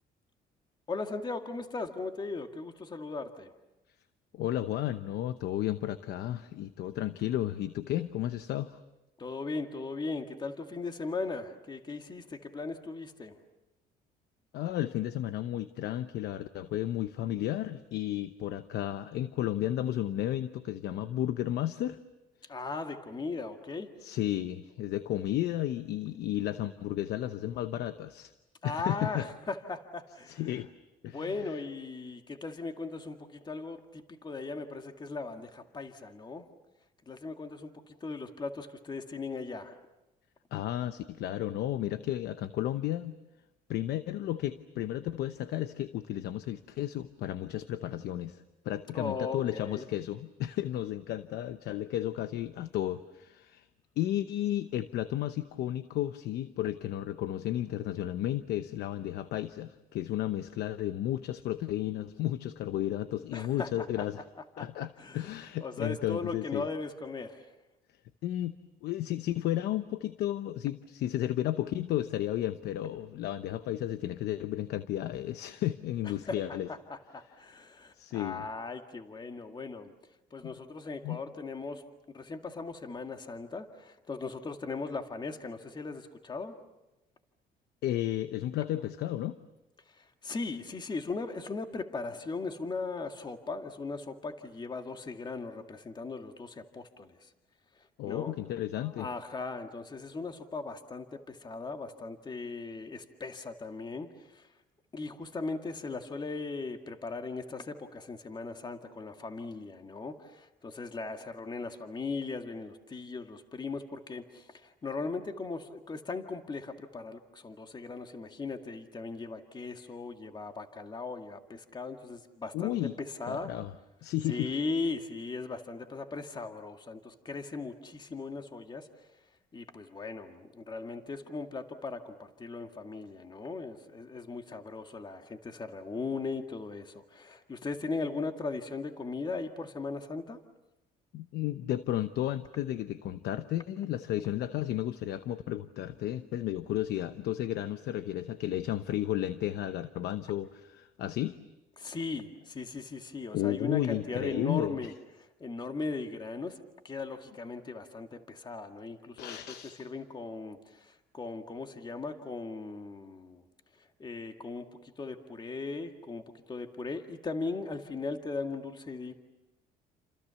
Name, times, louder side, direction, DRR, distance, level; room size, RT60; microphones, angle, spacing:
voice 1, 0.9-3.6 9.2-13.4 22.5-24.1 28.6-30.6 31.1-36.5 37.1-39.8 48.9-49.9 63.3-64.1 64.6-64.7 65.0-67.5 76.3-76.4 76.7-79.9 80.3-81.8 82.1-86.6 89.9-97.3 97.8-98.3 98.7-104.5 104.9-123.5 124.3-128.9 129.5-140.4 151.8-154.9 155.2-159.4 159.8-163.4 163.8-169.1, left 3 dB, 25° left, 5 dB, 2.0 m, -38 dB
voice 2, 4.3-8.8 14.5-22.0 24.0-28.3 28.6-29.3 30.3-30.7 31.0-31.3 40.5-43.1 43.7-53.7 54.0-64.2 64.6-66.6 68.2-68.5 68.8-76.7 77.9-78.4 80.4-80.5 81.0-81.2 87.8-89.4 98.0-99.1 122.5-122.9 123.3-123.7 124.0-124.5 141.1-151.4 153.3-154.9 159.2-159.9, left 13 dB, 75° left, 11 dB, 1.0 m, -33 dB
30.0 x 27.0 x 7.0 m, 0.99 s
cardioid pair, 110°, 17 cm